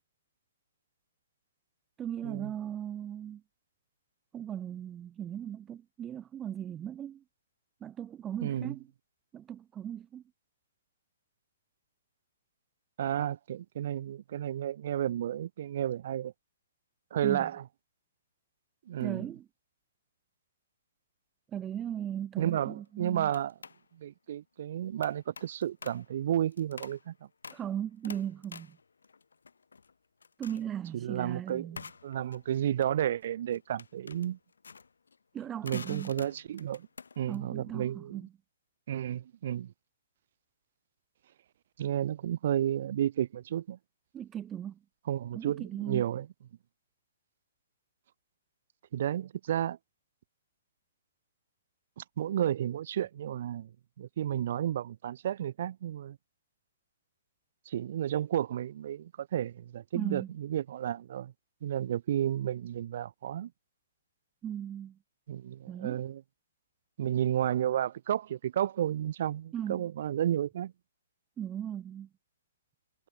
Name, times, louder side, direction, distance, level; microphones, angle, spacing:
voice 1, 2.0-3.4 4.3-7.2 7.8-8.9 9.3-10.2 17.2-17.5 19.0-19.4 21.5-23.3 27.5-28.8 30.4-31.8 35.3-36.1 37.3-38.3 44.1-44.8 45.3-46.0 59.9-60.3 64.4-65.0 65.7-66.1 69.5-69.8 71.4-72.1, right 10 dB, 20° right, 0.7 m, -38 dB
voice 2, 8.4-8.7 13.0-16.3 17.1-17.6 18.9-19.3 22.4-23.5 23.9-27.1 30.9-34.4 35.6-36.9 37.2-38.2 38.9-39.7 41.8-43.8 45.1-46.3 48.9-49.8 52.0-53.7 54.0-56.2 57.7-61.3 61.6-63.5 65.3-66.2 67.0-70.7, right 11 dB, 55° right, 1.2 m, -32 dB
sound 1, 22.4-22.8 23.3-23.8 25.0-26.1 26.5-27.0 27.4-27.7 28.0-29.9 30.2-30.7 31.8-37.4, left 5 dB, 85° left, 0.9 m, -48 dB
hypercardioid pair, 135°, 0 cm